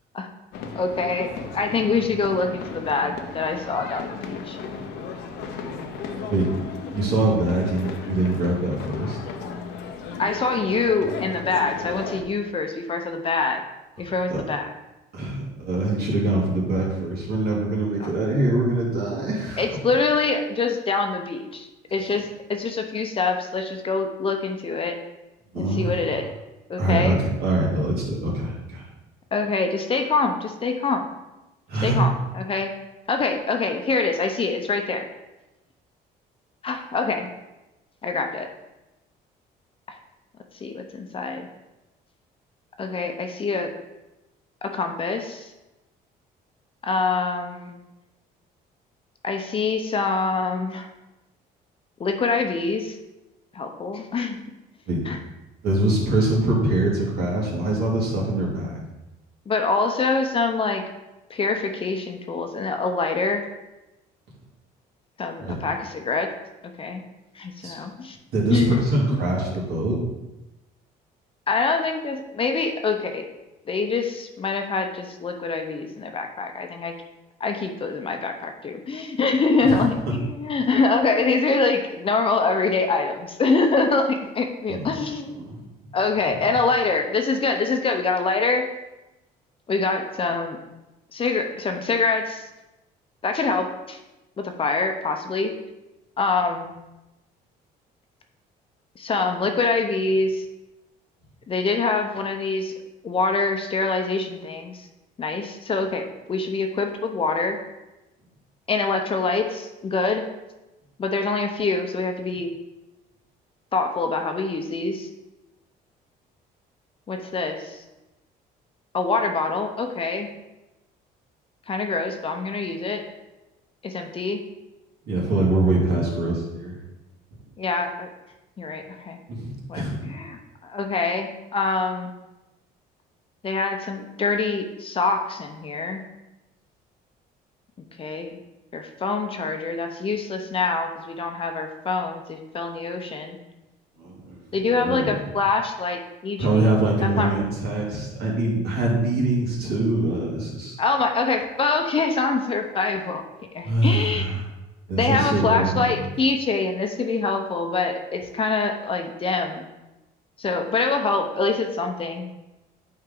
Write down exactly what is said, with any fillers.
Okay, I think we should go look into the bag that I saw down the beach. Wait, you saw the bag, you didn't grab that first. I saw you in the bag, so I went to you first before I saw the bag. Before I went to the bag. Uh, you should have gone for the bag first. We're never gonna make it out of here. We're gonna die. It's literally just down the beach. It's just it's just a few steps. Let's just go look into it and see what it is. All right, Okay? okay. All right, no, let's do it. Okay, Okay, just stay calm. Just stay calm. Stay okay. calm, okay? Okay, okay, here it is. I see it. It's right there. Okay, I grabbed it. Let's see what's inside. Okay, I see a a compass. Um, I see some liquid I Vs. Helpful. Wait, is this person prepared to crash? Why is all this stuff in their bag? But also some like purification tools and a lighter, some a Wait, pack of cigarettes. Okay, nice to know. did this person crash the boat? I don't think this. Maybe okay. They just might have had just liquid I Vs in their backpack. I think I I keep those in my backpack too. Like, okay, these are like normal everyday items. Like, yeah. Okay, and a lighter. This is good. This is good. We got a lighter. We got some cigar some cigarettes. That should help with a fire, possibly. Um, some liquid I Vs. They did have one of these water sterilization things. Nice. So, okay, we should be equipped with water and electrolytes. Good. But there's only a few, so we have to be thoughtful about how we use these. What's this? A water bottle. Okay. Kind of gross, but I'm going to use it. It's empty. Yeah, I feel like we're way past gross here. Yeah, you're right. Okay. Whatever. Okay. Um, they had some dirty socks in here. Okay. Their phone charger. That's useless now because we don't have our phones. They fell in the ocean. They do have like a flashlight. You probably have like a million texts. I need I had meetings too. Uh, this is. Oh my. Okay. Focus on survival here. They have a flashlight keychain. This could be helpful, but it's kind of like dim. So, but it will help. At least it's something.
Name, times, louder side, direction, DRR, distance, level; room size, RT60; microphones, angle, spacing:
sound 1, 0.5-12.2, left 5 dB, 85° left, 0.8 m, -35 dB
voice 1, 0.7-4.6 10.2-13.6 14.0-14.7 18.0-18.1 19.6-25.0 25.5-26.3 26.7-27.2 29.3-31.1 31.7-32.7 33.1-35.1 36.6-37.3 38.0-38.5 39.9-40.0 40.6-41.5 42.8-43.7 44.6-45.5 46.8-47.8 49.2-50.9 52.0-53.0 53.5-54.4 55.1-55.2 59.5-60.8 61.3-63.5 65.2-66.3 66.8-67.0 67.3-68.2 68.5-68.8 69.1-69.2 71.5-73.3 73.7-77.0 77.4-85.5 85.9-88.7 89.7-90.6 91.1-92.5 93.2-94.0 94.4-95.5 96.2-96.7 99.0-100.4 101.5-102.7 103.0-104.9 105.2-107.6 108.7-110.2 111.0-112.5 113.7-115.1 117.1-117.8 118.9-120.3 121.7-123.0 123.8-124.4 127.6-128.1 128.6-129.2 129.7-132.1 133.4-136.0 138.0-138.4 138.7-143.4 144.5-147.4 150.8-153.2 153.5-154.4 154.9-159.7 160.4-162.3, left 4 dB, 30° left, 5 dB, 0.8 m, -25 dB
voice 2, 6.9-9.2 14.0-14.4 15.1-19.6 25.5-26.1 26.8-28.8 31.7-32.0 54.9-55.0 55.6-58.8 65.4-65.6 67.6-67.8 68.3-70.0 79.6-79.8 84.7-85.0 85.4-85.6 125.0-126.8 129.3-130.1 144.0-144.4 144.7-145.1 146.4-150.8 153.6-154.4 154.9-156.0, right 2 dB, 70° right, -4 dB, 2.5 m, -24 dB
8.5 x 4.7 x 3.8 m, 1.0 s
cardioid pair, 110°, 17 cm